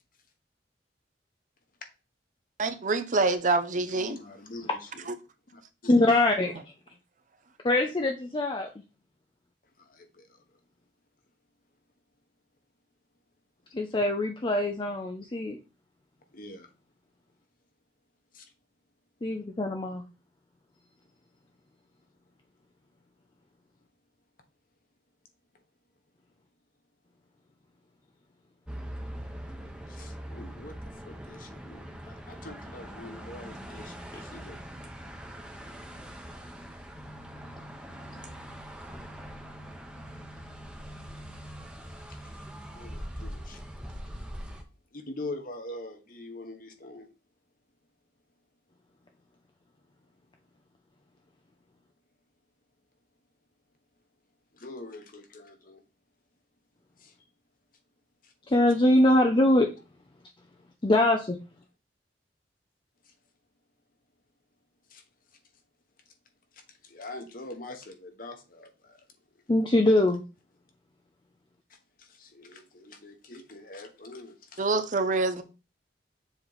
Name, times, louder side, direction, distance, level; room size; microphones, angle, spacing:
voice 1, 2.6-4.2 5.1-5.2 6.4-6.5 74.6-75.4, right 3 dB, 45° right, 0.7 m, -26 dB
voice 2, 3.9-5.1 5.5-5.9 9.8-10.4 16.3-16.7 18.3-18.5 29.9-34.6 36.9-44.6 44.9-47.1 54.5-55.9 57.0-57.2 58.2-58.3 63.0-63.1 64.9-65.0 65.3-65.4 66.5-69.0 69.3-69.4 72.0-74.6, left 2 dB, 50° left, 1.2 m, -45 dB
voice 3, 5.9-6.5 7.6-8.7 13.7-15.6 19.2-20.0 58.5-59.7 60.8-61.4 69.5-70.2, left 1 dB, 25° left, 0.6 m, -23 dB
sound 1, 28.7-44.6, equal, 5° right, 0.9 m, -42 dB
7.1 x 3.3 x 4.1 m
head